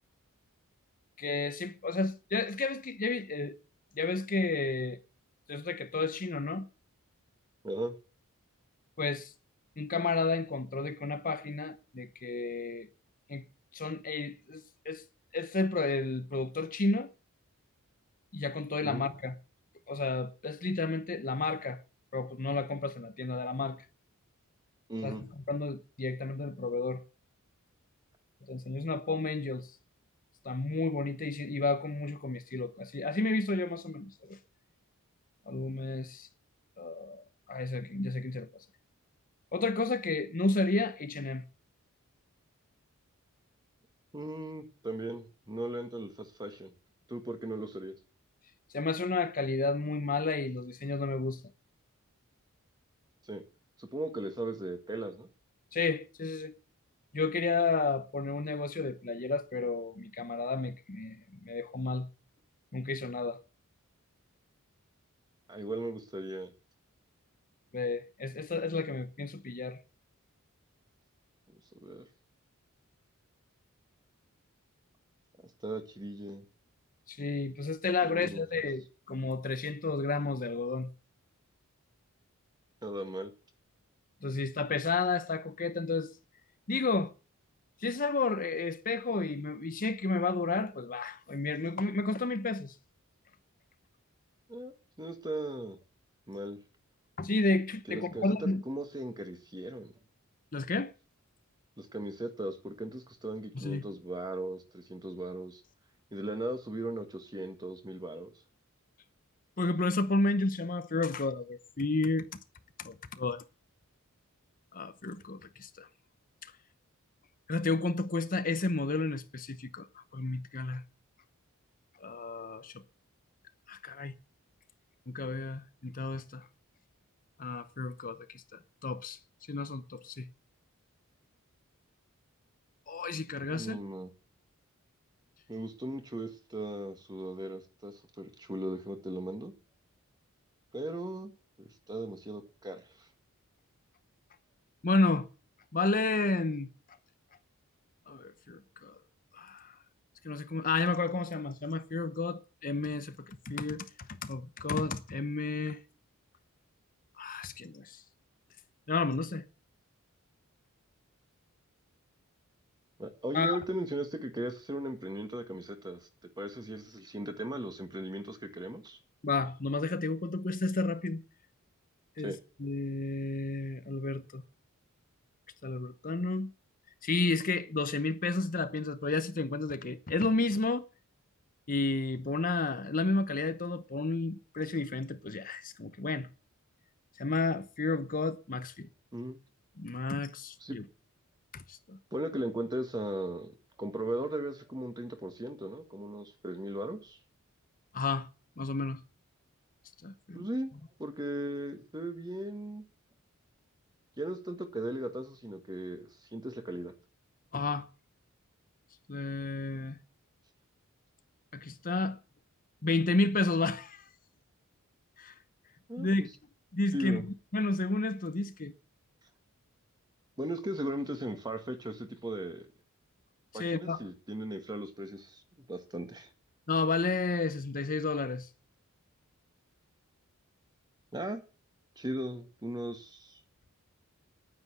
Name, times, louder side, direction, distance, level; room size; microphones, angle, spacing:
voice 1, 1.2-3.6 3.9-5.0 5.5-6.7 9.0-9.3 9.8-12.9 13.3-13.4 13.7-15.0 15.3-17.1 18.3-19.4 19.9-21.8 22.1-23.9 25.0-27.0 28.5-29.8 30.4-34.4 35.5-36.3 36.8-38.6 39.5-41.4 48.7-51.4 55.7-56.5 57.1-62.1 62.7-63.4 67.7-69.8 77.1-80.9 84.2-86.1 86.7-87.1 87.8-92.8 97.2-98.6 100.5-100.9 103.5-103.8 109.6-112.3 112.8-113.4 114.7-115.9 116.4-116.5 117.5-120.8 122.0-122.8 123.7-124.1 125.1-126.5 127.4-129.2 129.5-130.3 132.9-133.8 144.8-145.3 145.7-146.7 148.1-149.0 149.3-149.8 150.2-155.8 157.2-158.0 158.9-159.5 163.3-163.6 169.2-171.2 172.2-172.3 172.6-174.4 175.6-176.5 177.0-180.8 181.7-186.3 187.2-188.9 189.8-190.8 191.5-192.0 197.9-198.3 198.6-199.0 200.0-200.5 207.5-207.9 209.1-210.0 211.5-212.2 212.8-214.1 215.2-215.3 216.0-216.3 216.7-218.7 223.5-224.0 226.7-228.5, left 3 dB, 40° left, 0.8 m, -32 dB
voice 2, 24.9-25.2 44.1-46.7 47.1-47.9 53.2-53.4 53.8-55.3 65.5-66.5 71.8-72.1 75.6-76.4 78.1-78.4 82.8-83.3 94.5-95.8 96.3-96.6 97.9-99.9 101.8-105.6 106.1-108.3 133.5-134.1 135.5-139.5 140.7-141.3 141.6-143.1 163.0-166.0 166.4-169.0 172.2-172.4 189.1-189.4 190.6-190.8 192.1-193.5 193.8-197.2 200.3-200.7 201.0-202.8 204.2-206.9 215.9-216.3 216.9-217.3 220.4-222.7 223.5-225.4 225.7-226.3 231.1-231.4 232.0-233.4, right 1 dB, 20° right, 1.8 m, -37 dB
9.7 x 9.6 x 8.1 m
head